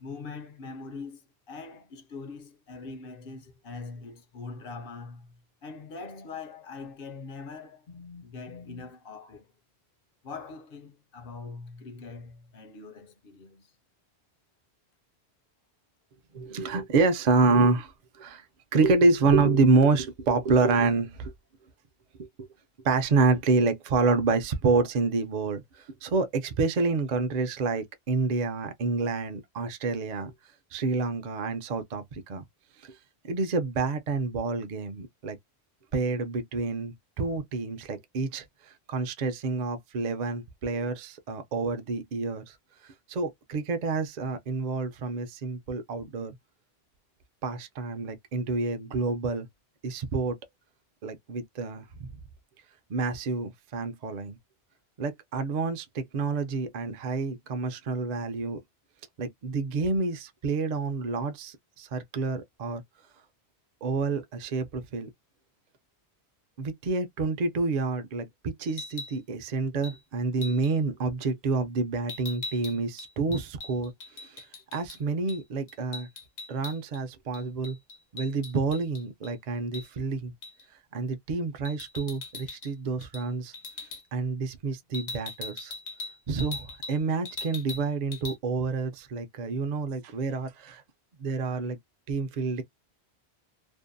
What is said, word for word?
movement, memories, and stories. Every matches has its own drama, and that's why I can never get enough of it. What do you think about cricket and your experience? Yes, uh, cricket is one of the most popular and passionately like followed by sports in the world. So especially in countries like India, England, Australia, Sri Lanka, and South Africa. It is a bat and ball game like played between two teams, like each consisting of eleven players uh, over the years. So cricket has uh, evolved from a simple outdoor pastime like into a global sport, like with a massive fan following, like advanced technology and high commercial value. Like the game is played on large circular or oval shaped field with a twenty-two yard like pitch is the the center, and the main objective of the batting team is to score as many like uh, runs as possible, while the bowling like and the fielding and the team tries to restrict those runs and dismiss the batters. So a match can divide into overs, like uh, you know like where are there are like team field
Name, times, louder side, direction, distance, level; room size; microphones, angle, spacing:
voice 1, 0.0-9.5 10.2-13.7 18.3-18.4, left 4 dB, 65° left, 0.7 m, -42 dB
voice 2, 16.3-18.4 18.7-21.3 22.2-22.5 22.8-30.3 30.7-32.4 32.8-33.0 33.3-35.4 35.9-42.6 42.8-46.4 47.4-49.5 49.8-50.4 51.0-52.1 52.9-54.4 55.0-58.6 59.2-62.8 63.8-65.1 66.6-73.9 74.2-74.4 74.7-76.1 76.5-77.8 78.1-80.3 80.9-83.5 84.1-85.7 86.3-90.8 91.2-91.8 92.1-92.6, right 4 dB, 55° right, 0.5 m, -28 dB
sound 1, 68.7-69.2 69.8-70.0 70.4-70.7 72.1-75.0 75.3-75.4 75.7-77.0 77.3-79.3 79.7-79.9 80.4-80.6 81.6-82.7 83.0-83.3 83.5-84.0 84.9-87.0 87.2-87.8 88.1-88.4, left 3 dB, 90° left, 1.0 m, -40 dB
2.6 x 2.1 x 2.5 m
omnidirectional pair, 1.1 m